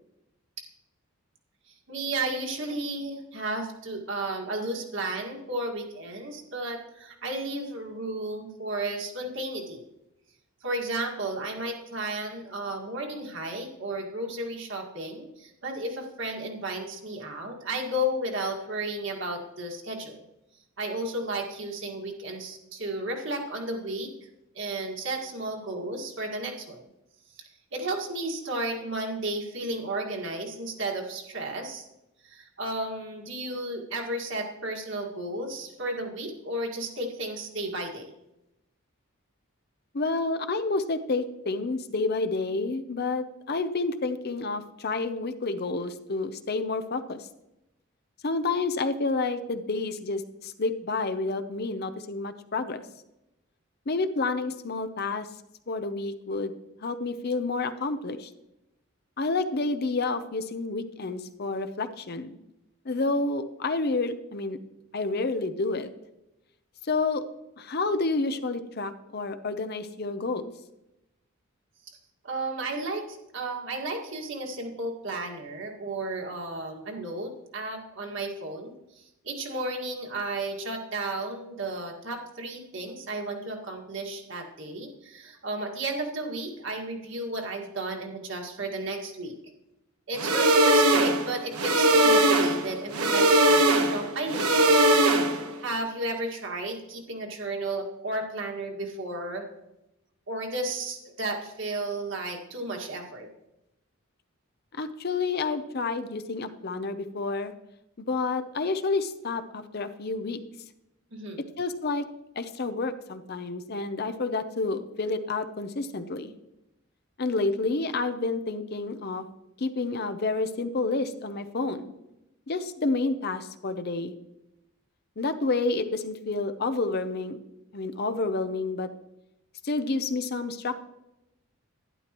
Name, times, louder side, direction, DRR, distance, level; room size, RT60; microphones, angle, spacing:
voice 1, 1.9-9.8 10.6-20.2 20.8-24.1 24.5-26.8 27.4-31.8 32.2-38.1 71.9-72.0 72.2-89.4 90.1-94.7 95.3-99.5 100.3-103.3 111.1-111.5, right 2 dB, 55° right, 2 dB, 1.9 m, -33 dB
voice 2, 39.9-47.3 48.2-52.8 53.9-55.3 55.7-56.5 56.8-58.3 59.2-62.4 62.8-64.6 64.9-65.9 66.8-67.2 67.6-70.5 104.7-107.5 108.0-110.4 111.6-112.1 112.4-116.3 117.2-119.2 119.6-121.8 122.5-124.1 125.2-127.4 127.7-128.9 129.6-130.8, left 3 dB, 45° left, 10 dB, 0.6 m, -29 dB
sound 1, 90.2-95.6, right 1 dB, 90° right, 1.3 m, -21 dB
11.5 x 11.0 x 3.0 m, 0.88 s
head